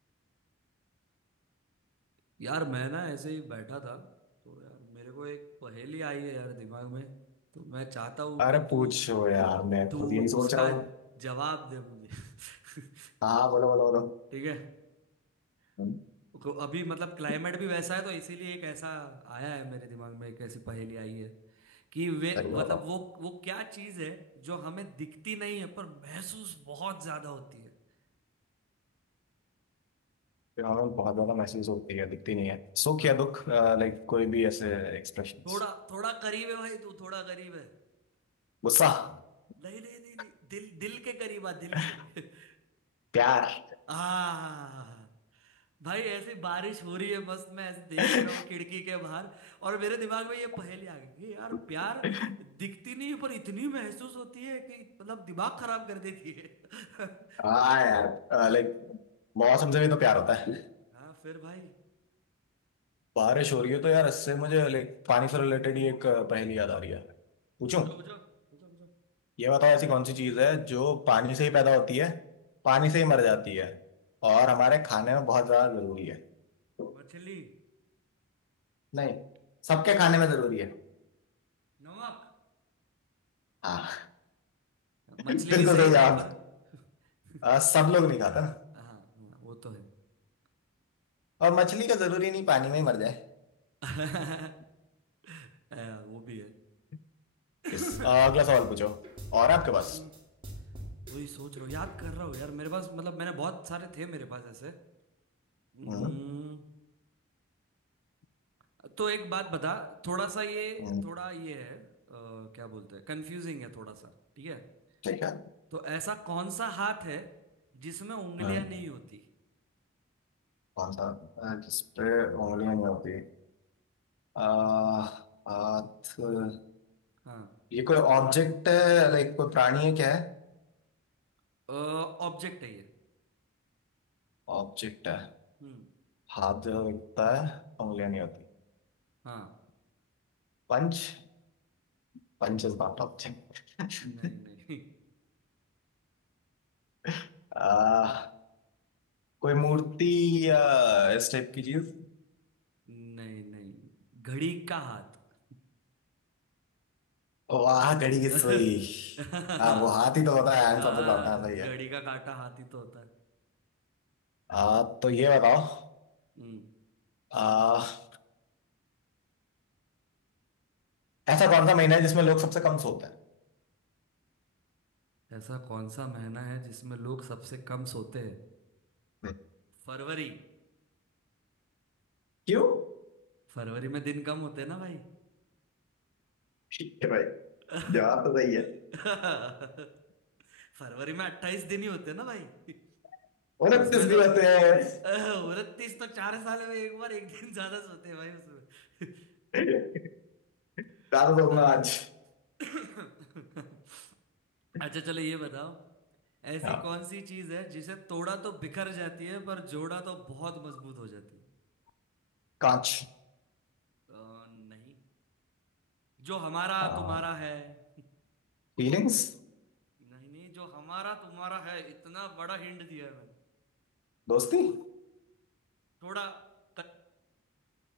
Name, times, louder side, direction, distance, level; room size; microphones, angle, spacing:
voice 1, 2.4-4.1 4.5-7.1 7.5-9.0 9.9-10.8 11.2-13.1 14.3-14.6 16.3-21.3 21.6-27.7 33.0-33.2 35.4-37.7 39.6-42.5 43.9-45.1 45.8-57.4 60.9-61.7 67.8-68.2 68.5-68.9 76.9-77.5 81.8-82.3 85.1-86.3 86.7-86.8 87.3-87.4 88.7-89.8 93.8-94.5 95.2-96.5 97.6-98.2 99.8-100.1 101.1-104.8 105.7-106.6 108.8-114.1 114.4-114.6 115.7-117.3 117.7-119.2 127.2-127.5 131.7-132.9 135.6-135.9 139.2-139.5 144.0-144.8 152.9-153.8 154.1-155.0 158.3-158.7 159.2-160.1 160.8-163.1 164.8-164.9 166.4-166.7 175.3-178.4 179.9-180.4 183.5-185.0 187.7-188.0 188.6-188.7 188.9-189.9 190.5-192.5 193.7-194.2 195.0-199.2 201.5-201.6 202.6-204.1 204.8-205.8 206.4-211.2 214.1-215.0 216.2-217.8 220.0-223.3 226.0-226.4 226.8-226.9, right 5 dB, 85° right, 0.6 m, -37 dB
voice 2, 8.4-10.8 13.2-14.1 15.8-16.0 22.4-22.8 30.6-35.3 38.6-39.1 41.7-41.9 43.1-43.6 48.0-48.4 52.0-52.4 57.4-59.0 59.4-60.6 63.2-67.0 67.6-68.0 69.4-72.2 72.6-73.8 74.2-76.2 76.8-77.0 78.9-79.2 79.7-80.7 83.6-84.0 85.3-86.3 87.4-88.6 91.4-93.2 97.7-99.0 99.3-100.0 105.9-106.2 110.8-111.0 115.0-115.4 118.4-118.6 120.8-123.2 124.4-125.2 125.5-125.9 126.2-126.6 127.7-130.3 134.5-135.3 136.3-138.3 140.7-141.1 142.4-143.4 143.8-144.3 147.0-147.3 147.6-148.3 149.4-151.9 157.5-158.9 159.6-161.7 164.5-165.8 167.3-168.0 171.3-173.1 179.2-179.3 182.5-182.9 186.8-187.3 187.9-188.7 193.6-195.0 199.5-200.0 201.1-202.0 204.7-204.8 206.6-206.8 212.6-213.1 216.8-217.2 218.8-219.3 224.3-224.8, left 8 dB, 75° left, 0.3 m, -25 dB
sound 1, 97.9-100.2 100.4-102.7, right 1 dB, 25° right, 1.5 m, -43 dB
8.0 x 6.0 x 5.5 m
head